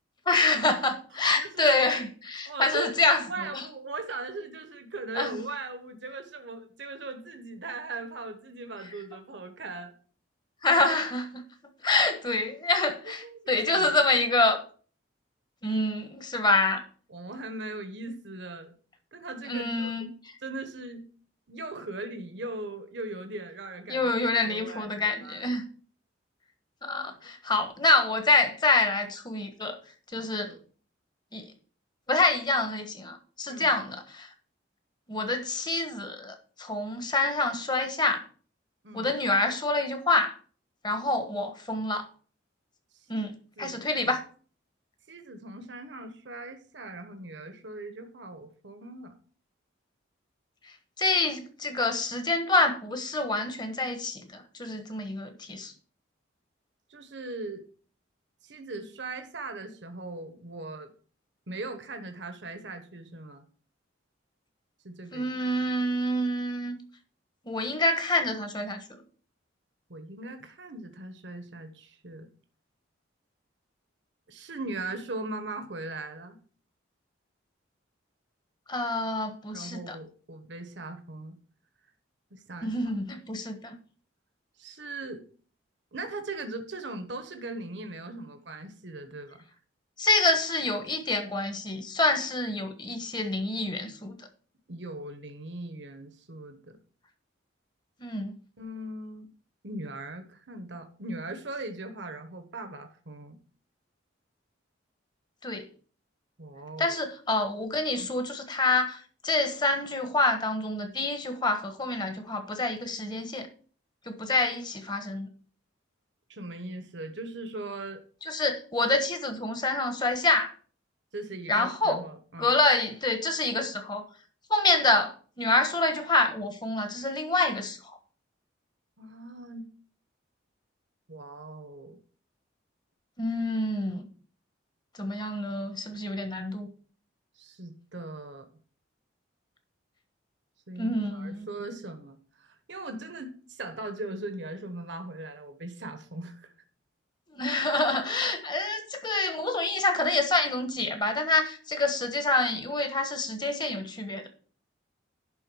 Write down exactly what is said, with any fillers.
对，哦，他是这样子的。万物，我想的是就是可能有万物，结果是我，结果是我自己太害怕，我自己把肚子剖开。对，对，就是这么一个，嗯，是吧？哦，还蛮有意思的，但他这个真的是又合理又又有点让人感觉又有点离谱的感觉。啊，好，那我再再来出一个，就是一不太一样的类型啊，是这样的，嗯、我的妻子从山上摔下，嗯、我的女儿说了一句话，然后我疯了。嗯，开始推理吧。妻子从山上摔下，然后女儿说了一句话，我疯了。这这个时间段不是完全在一起的，就是这么一个提示。就是妻子摔下的时候，我没有看着她摔下去，是吗？是这个？嗯，我应该看着她摔下去了。我应该看着她摔下去。是女儿说妈妈回来了。呃，不是的。我, 我被吓疯了。我想想，不是的。是。那他这个这种都是跟灵异没有什么关系的，对吧？这个是有一点关系，算是有一些灵异元素的。有灵异元素的。嗯嗯，女儿看到女儿说了一句话，然后爸爸疯。对。哦。但是呃，我跟你说，就是他这三句话当中的第一句话和后面两句话不在一个时间线，就不在一起发生。什么意思？就是说，就是我的妻子从山上摔下，这是一个然后隔了、嗯、对，这是一个时候，后面的女儿说了一句话，我疯了，这是另外一个时候。啊，哇哦，嗯，怎么样呢？是不是有点难度？是的。所以女儿说了什么？嗯，因为我真的想到只有说女儿说妈妈回来了，我被吓疯了。呃，这个某种意义上可能也算一种解吧，但它这个实际上因为它是时间线有区别的。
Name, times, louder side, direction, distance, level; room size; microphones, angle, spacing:
voice 1, 0.3-3.2 3.5-3.6 5.1-5.4 10.6-11.4 11.8-14.6 15.6-16.8 19.5-20.1 23.9-25.6 26.8-29.8 30.1-30.5 31.3-31.4 32.1-34.3 35.1-38.2 38.9-40.3 40.8-42.0 43.1-43.3 43.6-44.2 51.0-55.7 65.1-66.8 67.4-68.8 78.7-80.0 82.6-83.7 90.0-94.2 98.0-98.3 105.4-105.6 106.8-113.5 114.1-115.3 118.3-120.5 121.5-122.0 122.4-124.0 124.5-125.1 125.4-127.8 133.2-134.1 135.0-136.7 140.8-141.5 147.3-154.3, left 2 dB, 25° left, 1.3 m, -27 dB
voice 2, 1.4-1.7 2.5-9.9 13.3-13.9 17.1-18.7 19.1-20.1 20.4-21.1 21.5-24.1 24.4-25.5 27.0-27.3 30.2-30.6 33.5-33.7 38.8-39.1 42.9-43.3 43.6-44.1 45.1-49.1 56.9-57.6 58.4-60.9 61.5-63.5 64.8-65.3 69.9-72.3 74.3-76.4 79.5-81.4 82.3-82.9 84.6-85.2 85.9-89.4 94.7-96.8 98.6-99.3 99.6-103.4 106.4-107.0 108.0-108.1 116.3-118.0 121.1-122.5 129.0-129.7 131.1-132.0 137.4-138.5 140.7-146.5, right 2 dB, 65° right, 1.1 m, -39 dB
11.0 x 3.8 x 6.2 m
head